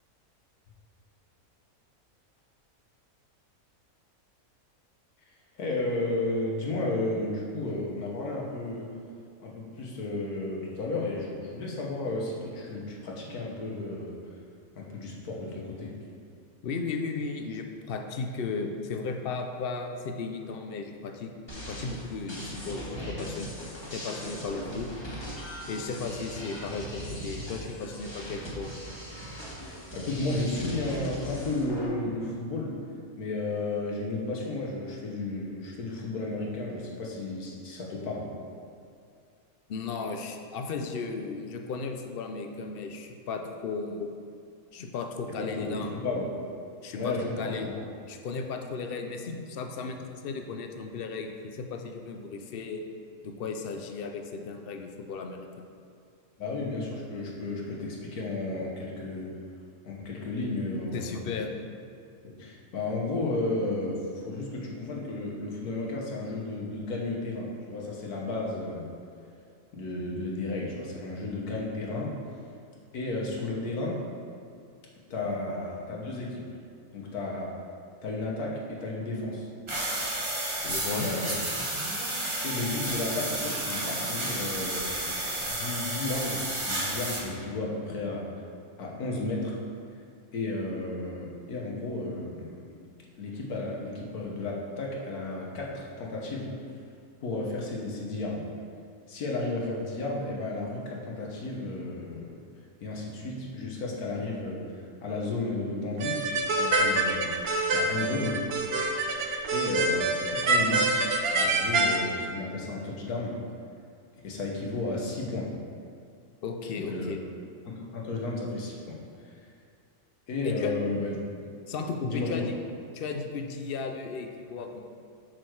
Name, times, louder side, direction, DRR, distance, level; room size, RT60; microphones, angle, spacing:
voice 1, 5.6-9.0 9.4-14.2 14.8-16.0 29.9-32.8 33.2-38.3 45.4-46.3 46.9-47.8 56.4-59.4 59.8-61.4 62.2-68.9 69.7-72.2 72.9-74.1 75.1-76.5 76.9-77.5 78.0-79.5 80.8-81.4 82.4-88.3 88.8-89.6 90.3-92.6 93.2-96.6 97.2-98.5 99.1-102.4 102.8-106.3 106.6-107.3 107.7-108.4 109.5-113.4 114.2-115.5 116.7-117.1 117.6-119.0 120.3-121.2 122.0-122.5, left 2 dB, 80° left, -2 dB, 1.7 m, -33 dB
voice 2, 16.6-23.5 23.9-24.9 25.7-28.8 39.7-44.2 44.7-45.9 46.8-47.7 48.1-52.8 53.2-55.7 60.9-61.5 80.6-81.1 116.4-117.2 120.4-120.7 121.7-122.6 122.9-124.8, left 4 dB, 60° left, 4 dB, 0.6 m, -35 dB
sound 1, 21.5-31.8, equal, 20° left, 1.2 m, -39 dB
sound 2, 79.7-87.2, right 1 dB, 20° right, 1.0 m, -31 dB
sound 3, 106.0-112.0, right 2 dB, 55° right, 0.8 m, -26 dB
6.4 x 6.2 x 4.6 m, 2.4 s
omnidirectional pair, 1.6 m